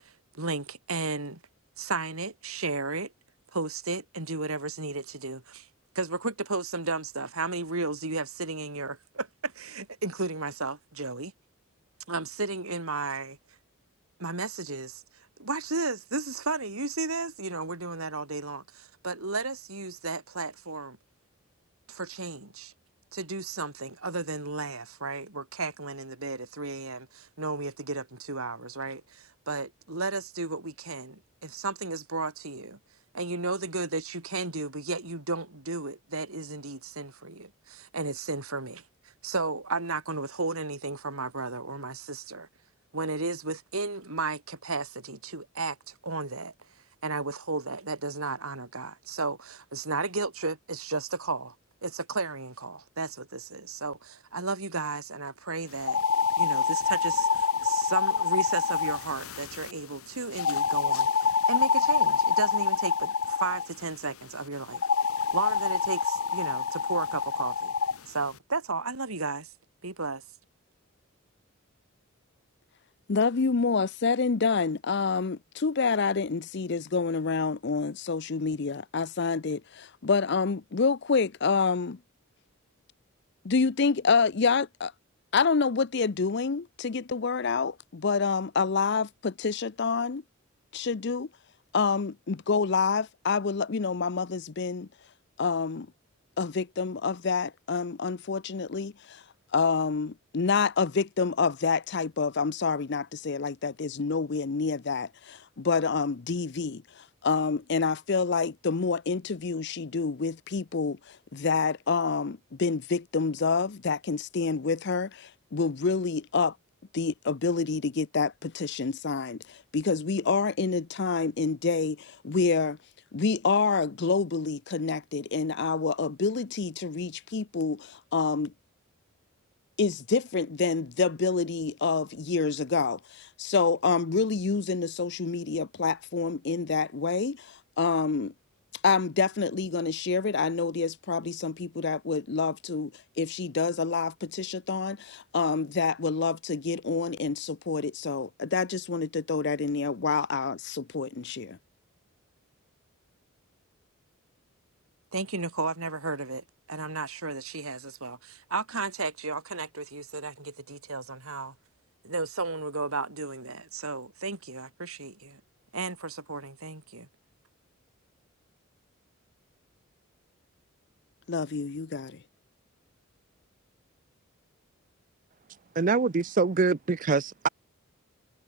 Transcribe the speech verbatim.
link and sign it, share it, post it, and do whatever's needed to do. Because we're quick to post some dumb stuff. How many reels do you have sitting in your, including myself, Joey, I'm sitting in my my messages? Watch this. This is funny. You see this? You know, we're doing that all day long. But let us use that platform for change, to do something other than laugh, right? We're cackling in the bed at three a.m. knowing we have to get up in two hours, right? But let us do what we can. If something is brought to you and you know the good that you can do, but yet you don't do it, that is indeed sin for you. And it's sin for me. So I'm not going to withhold anything from my brother or my sister when it is within my capacity to act on that. And I withhold that. That does not honor God. So it's not a guilt trip. It's just a call. It's a clarion call. That's what this is. So I love you guys, and I pray that, you know, this touches some recess of your heart, that you're able to indeed go on and make a change. It doesn't even take but five to ten seconds of your life. Longer than it takes, you know, to pour a cup of coffee. So that's all. I love you guys. Be blessed. Love you more. Said and done. Um, too bad I didn't see this going around on social media. I signed it. But um, real quick, um, do you think uh, y'all? Uh, I don't know what they're doing to get the word out, but um, a live petition-a-thon should do. Um, go live. I would, you know, my mother's been um a victim of that. Um, unfortunately. Um, not a victim of that type of, I'm sorry not to say it like that, there's nowhere near that, but um, D V. Um, and I feel like the more interviews she do with people that um been victims of, that can stand with her, will really up the ability to get that petition signed. Because we are in a time and day where we are globally connected, and our ability to reach people um is different than the ability of years ago. So um, really using the social media platform in that way. Um, I'm definitely going to share it. I know there's probably some people that would love to, if she does a live petition-a-thon, um, that would love to get on and support it. So I just wanted to throw that in there while I support and share. Thank you, Nicole. I've never heard of it, and I'm not sure that she has as well. I'll contact you. I'll connect with you so that I can get the details on how, you know, someone would go about doing that. So thank you. I appreciate you. And for supporting. Thank you. Love you. You got it. And that would be so good because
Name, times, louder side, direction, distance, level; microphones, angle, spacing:
voice 1, 0.3-1.4 1.8-3.1 3.5-5.7 5.9-11.3 12.1-13.4 14.2-15.0 15.4-21.0 21.9-22.7 23.1-32.8 33.1-38.8 39.2-42.5 42.9-46.5 47.0-51.5 51.8-56.1 56.4-64.9 65.3-67.7 68.1-69.5 69.8-70.2 155.1-161.5 162.0-165.4 165.7-167.1, right 3 dB, 90° right, 4.7 m, -33 dB
sound 1, 55.8-59.7 60.4-63.7 64.7-68.0, left 6 dB, 85° left, 0.9 m, -26 dB
voice 2, 73.1-82.0 83.4-84.9 85.3-90.2 90.7-91.3 91.7-94.9 95.4-95.9 96.4-99.2 99.5-116.5 116.9-122.8 123.1-128.5 129.8-138.3 138.8-142.9 143.2-151.6 171.3-172.2, left 5 dB, 55° left, 0.6 m, -27 dB
voice 3, 175.8-177.5, right 4 dB, 40° right, 0.5 m, -24 dB
head